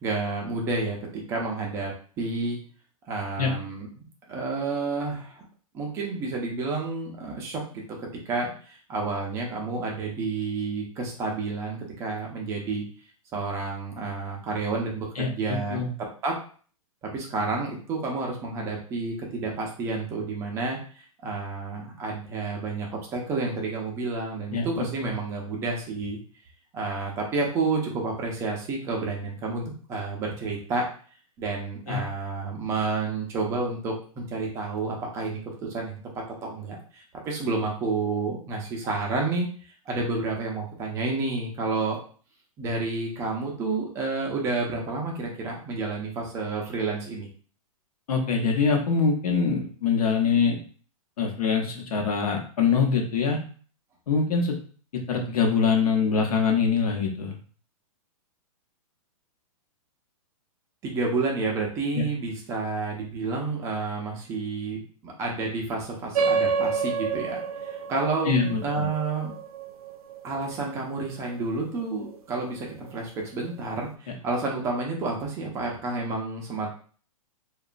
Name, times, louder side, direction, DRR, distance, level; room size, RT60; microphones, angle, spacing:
voice 1, 0.0-2.6 3.1-5.4 5.7-8.0 8.3-12.8 13.3-15.8 16.2-16.4 17.0-20.8 21.2-26.2 26.7-30.9 31.4-35.4 35.7-36.0 36.4-39.5 39.9-42.0 42.6-47.3 60.8-68.3 68.6-69.3 70.2-76.7, right 3 dB, 15° right, -1 dB, 0.4 m, -30 dB
voice 2, 15.2-15.9 24.5-25.1 31.9-32.0 48.1-50.6 51.2-53.4 54.1-54.6 55.1-57.3 61.9-62.0 68.3-68.9, left 5 dB, 80° left, 2 dB, 0.8 m, -24 dB
sound 1, 66.1-71.1, right 5 dB, 85° right, 0.5 m, -29 dB
2.9 x 2.2 x 2.4 m, 0.43 s
hypercardioid pair, 160°, 19 cm